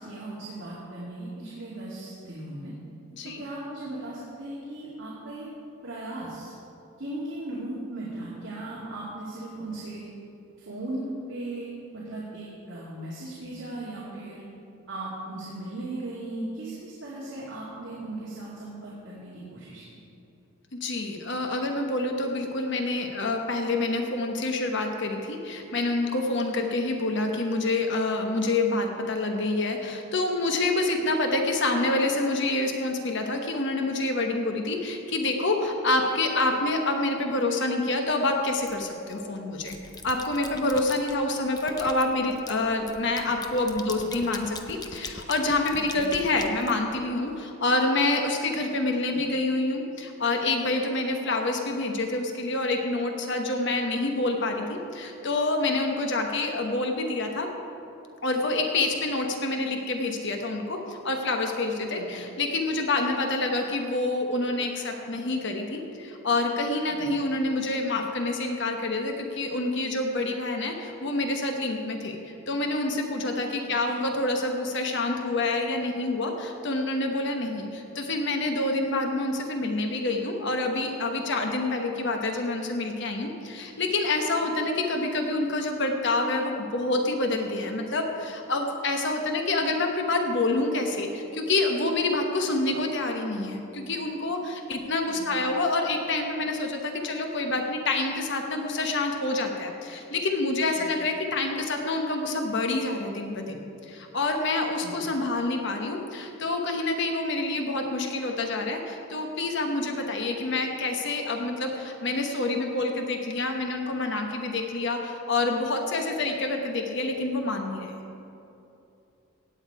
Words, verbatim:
जी, आपसे बात करने पिछले दस दिनों में, तो जी। क्या आप मुझे बता सकते हैं कि आपका ये प्रयास किन-किन रूप में था? क्या आपने सिर्फ़ उनसे फ़ोन पे मतलब एक मैसेज भेजा या फिर आप उनसे मिलने गईं? किस-किस तरह से आपने उनके साथ संपर्क करने की कोशिश की? जी अ, अगर मैं बोलूँ तो बिल्कुल मैंने अ, पहले मैंने फ़ोन से शुरुआत करी थी। मैंने उनको फ़ोन करके ही बोला कि मुझे अ, मुझे ये बात पता लग गई है। तो मुझे बस इतना पता है कि सामने वाले से मुझे ये रिस्पॉन्स मिला था कि उन्होंने मुझे ये वर्डिंग बोली थी कि देखो आपके आपने अब मेरे पे भरोसा नहीं किया तो अब आप कैसे कर सकते हो फ़ोन मुझे? आपको मेरे पे भरोसा नहीं था उस समय पर तो अब आप मेरी अ, मैं आपको अब दोस्त नहीं मान सकती। और जहाँ पे मेरी गलती है मैं मानती भी हूँ और मैं उसके घर पे मिलने भी गई हुई हूँ। और एक बारी तो मैंने फ्लावर्स भी भेजे थे उसके लिए और एक नोट था जो मैं नहीं बोल पा रही थी। तो मैंने उनको जाके अ, बोल भी दिया था और वो एक पेज पे नोट्स पे मैंने लिख के भेज दिया था उनको और फ्लावर्स भेज दिए थे। हुँ। लेकिन मुझे बाद में पता लगा कि वो उन्होंने एक्सेप्ट नहीं करी थी और कहीं न कहीं उन्होंने मुझे माफ़ करने से इनकार कर दिया था क्योंकि उनकी जो बड़ी बहन है, वो मेरे साथ लिंक में थी। तो मैंने उनसे पूछा था कि क्या उनका थोड़ा-सा गुस्सा शांत हुआ है या नहीं हुआ? तो उन्होंने बोला नहीं। तो फिर मैंने दो दिन बाद में उनसे फिर मिलने भी गई हूँ और अभी अभी चार दिन पहले की बात है जो मैं उनसे मिल के आई हूँ। लेकिन ऐसा होता है ना कि कभी-कभी उनका जो बर्ताव है वो बहुत ही बदल गया है। मतलब अब ऐसा होता है ना कि अगर मैं अपनी बात बोलूँ कैसे? क्योंकि वो मेरी बात को सुनने को तैयार ही नहीं है। क्योंकि उनको इतना गुस्सा आया हुआ और एक टाइम पे मैंने सोचा था कि चलो कोई बात नहीं टाइम के साथ ना गुस्सा शांत हो जाता है। लेकिन मुझे ऐसा लग रहा है कि टाइम के साथ ना उनका गुस्सा बढ़ ही जा रहा है दिन-ब-दिन और मैं उसको हुँ। सँभाल नहीं पा रही हूँ। तो कहीं न कहीं वो मेरे लिए बहुत मुश्किल होता जा रहा है। तो प्लीज़ आप मुझे बताइए कि मैं कैसे अब मतलब मैंने सॉरी भी बोल के देख लिया, मैंने उनको मना के भी देख लिया और बहुत से ऐसे तरीके करके देख लिया लेकिन वो मान नहीं रहे।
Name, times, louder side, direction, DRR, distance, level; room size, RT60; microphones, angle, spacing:
voice 1, 0.0-2.7 3.2-5.5 5.8-6.5 7.0-10.1 10.6-14.4 14.9-19.8 43.8-44.1 45.7-46.0 49.1-49.2 62.0-62.1 67.0-67.1 73.6-73.9 95.1-95.3 100.7-100.9 104.8-104.9, right 2 dB, 60° right, -7 dB, 2.4 m, -37 dB
voice 2, 20.7-39.8 40.0-57.5 58.2-117.9, left 2 dB, 55° left, 3 dB, 1.1 m, -27 dB
foley cat kitten licks licking up milk India, 38.6-39.2 39.6-41.2 41.6-47.3, left 4 dB, 20° left, 0.6 m, -42 dB
16.5 x 8.9 x 4.8 m, 2.8 s
head